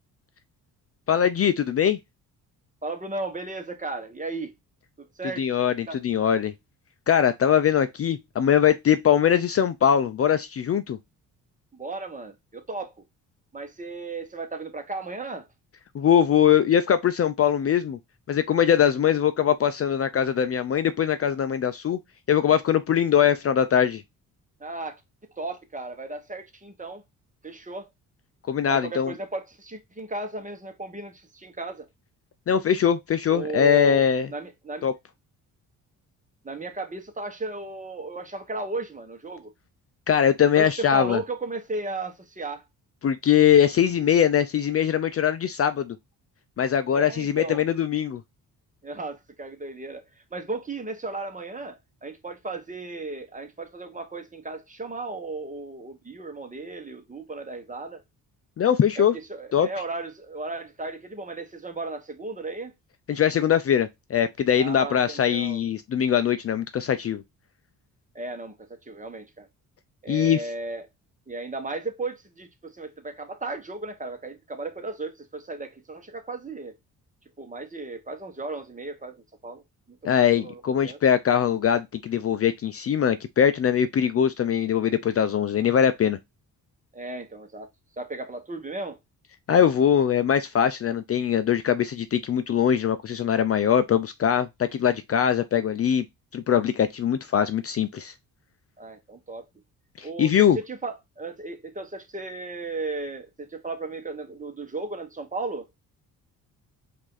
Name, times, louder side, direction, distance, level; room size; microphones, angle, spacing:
voice 1, 1.1-2.0 5.4-6.5 7.1-11.0 15.9-18.0 18.3-22.0 22.3-24.0 28.5-29.1 32.5-34.3 34.8-34.9 40.1-41.2 43.0-46.0 46.6-48.2 58.6-59.1 59.5-59.7 63.1-67.2 70.1-70.4 80.0-86.2 89.5-96.1 96.3-98.1 100.0-100.6, left 9 dB, 40° left, 0.5 m, -22 dB
voice 2, 2.8-4.5 5.0-5.5 5.9-6.0 11.7-12.9 13.5-15.5 24.6-25.0 25.3-27.0 27.4-27.9 28.7-31.9 33.3-34.9 36.4-39.5 40.5-42.6 46.9-47.6 48.8-50.0 50.3-58.0 59.0-62.7 64.6-65.6 68.1-69.5 70.0-70.9 71.3-76.8 77.4-79.6 79.9-81.0 86.9-87.7 88.0-89.0 98.8-99.5 100.0-105.7, right 3 dB, 20° right, 1.2 m, -35 dB
4.8 x 2.7 x 3.9 m
cardioid pair, 70°, 37 cm